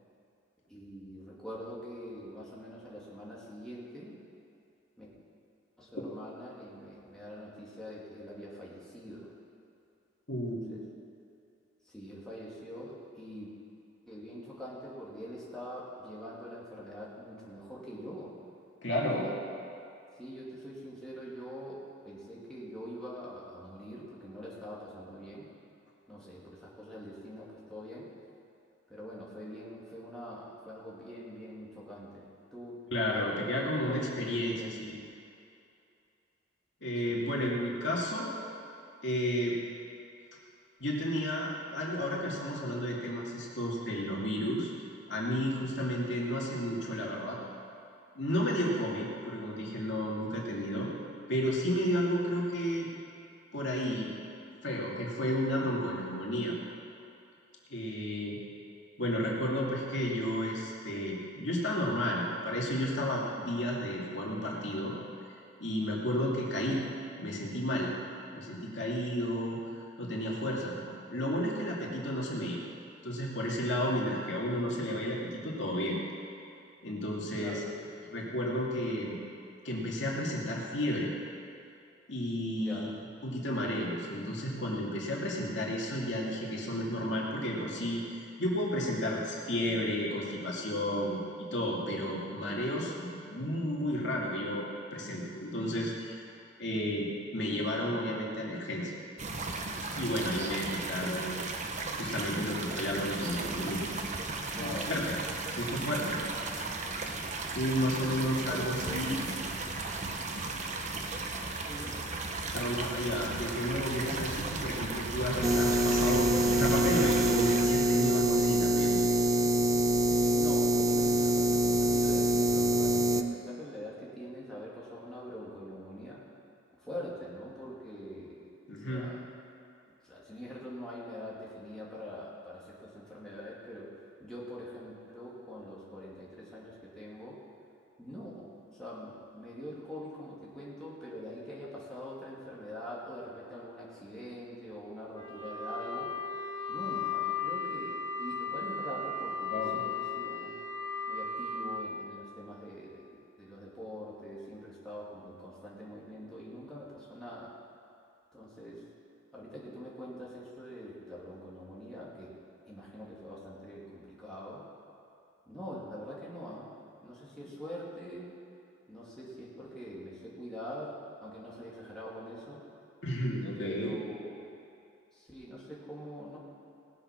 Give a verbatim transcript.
Y recuerdo que más o menos a la semana siguiente me a su hermana y me, me da la noticia de que él había fallecido. Uh, Entonces, sí, él falleció y es bien chocante porque él estaba llevando la enfermedad mucho mejor que yo. Claro. Yo, sí, yo te soy sincero, yo pensé que yo iba a, a morir porque no la estaba pasando bien. No sé, por esas cosas del destino, pues todo bien. Pero bueno, fue bien, fue una, fue algo bien, bien chocante. ¿Tú Claro, te queda como una experiencia así. Eh, bueno, en mi caso, eh, yo tenía algo, ahora que estamos hablando de temas estos de los virus, a mí justamente no hace mucho, la verdad, no me dio COVID, porque como te dije, no, nunca he tenido, pero sí me dio algo, creo que por ahí feo, que fue una bronconeumonía. Eh, bueno, recuerdo pues que yo, este, yo estaba normal, para eso yo estaba a días de jugar un partido y me acuerdo que caí, me sentí mal, me sentí caído, no tenía fuerzas. Lo bueno es que el apetito no se me iba, entonces por ese lado, mientras que a uno no se le vaya el apetito, todo bien. Entonces, claro, recuerdo que, que empecé a presentar fiebre y ya, un poquito de mareos. Entonces, cuando empecé a presentar eso, ya dije que eso no es normal porque de por sí yo puedo presentar fiebre, constipación y todo, pero mareos muy raro que yo presente. Entonces, eh, me llevaron obviamente a emergencia. Y bueno, ahí me detectaron justamente lo que fue la bronconeumonía. Y wow. fuerte, sí fue fuerte. Tú más o menos algo así. Perdón, ya, de que no de esas cosas que, que tú has, has pasado. O sea, aparte de lo del COVID, así has tenido algo así también. No, como me dices, no, no, no he tenido eso, pero me parece que, a pesar de la edad que tienes, haber pasado una bronconeumonía fuerte, ¿no? Porque, o Ujú. sea, o sea, si bien es cierto, no hay una edad definida para, para ciertas enfermedades, pero yo, por ejemplo, con los cuarenta y tres años que tengo, no, o sea, me dio el COVID como te cuento, pero de ahí que haya pasado otra enfermedad o de repente algún accidente o una rotura de algo, nunca. Y creo que, y lo cual es raro porque yo Wow. siempre he sido muy, muy activo en, en los temas de, de- de los deportes, siempre he estado como en constante movimiento y nunca me pasó nada. Entonces, ahorita que tú me cuentas esto de la bronconeumonía, que imagino que fue bastante complicado, no, la verdad que no, ¿ah? No sé si es suerte, no sé si es porque me sé cuidar, aunque no soy exagerado con eso, Ok. pero sí, no sé cómo, no.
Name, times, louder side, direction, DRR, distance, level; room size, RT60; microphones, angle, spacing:
voice 1, 0.7-4.1 5.0-5.1 5.8-9.3 10.5-10.8 11.8-13.5 14.1-18.3 19.0-19.4 20.2-25.5 26.1-28.1 28.9-33.4 33.8-34.8 37.1-37.4 77.3-77.7 82.6-82.9 104.6-104.9 108.0-109.1 111.6-112.1 120.1-126.2 126.8-128.5 128.9-129.3 130.0-133.9 134.2-137.4 138.0-146.2 146.7-150.6 151.1-157.5 158.3-158.9 159.3-162.4 162.7-164.6 165.5-166.7 167.0-168.3 168.9-172.6 173.6-174.5 175.1-176.4, equal, 5° left, -8 dB, 2.6 m, -44 dB
voice 2, 10.3-10.8 18.8-19.2 32.9-35.0 36.8-38.3 39.0-39.6 40.8-44.7 45.1-47.4 48.2-50.9 51.3-52.9 53.5-54.1 54.6-56.6 57.7-58.4 59.0-65.0 65.6-66.8 67.2-67.9 68.3-69.6 70.0-72.6 73.0-76.0 76.8-77.6 78.1-79.2 79.6-81.1 82.1-82.9 83.2-88.0 88.4-96.2 96.6-99.0 100.0-101.4 102.0-103.9 104.6-106.2 107.5-109.2 112.5-119.0 128.7-129.1 149.5-149.8 173.0-173.9, equal, 75° left, -4 dB, 2.4 m, -32 dB
sound 1, 99.2-117.6, right 3 dB, 40° right, 0.9 m, -36 dB
sound 2, 115.4-123.2, right 1 dB, 20° right, 0.4 m, -25 dB
Wind instrument woodwind instrument, 145.1-151.8, left 5 dB, 20° left, 1.1 m, -35 dB
18.5 x 7.1 x 6.0 m, 2.6 s
head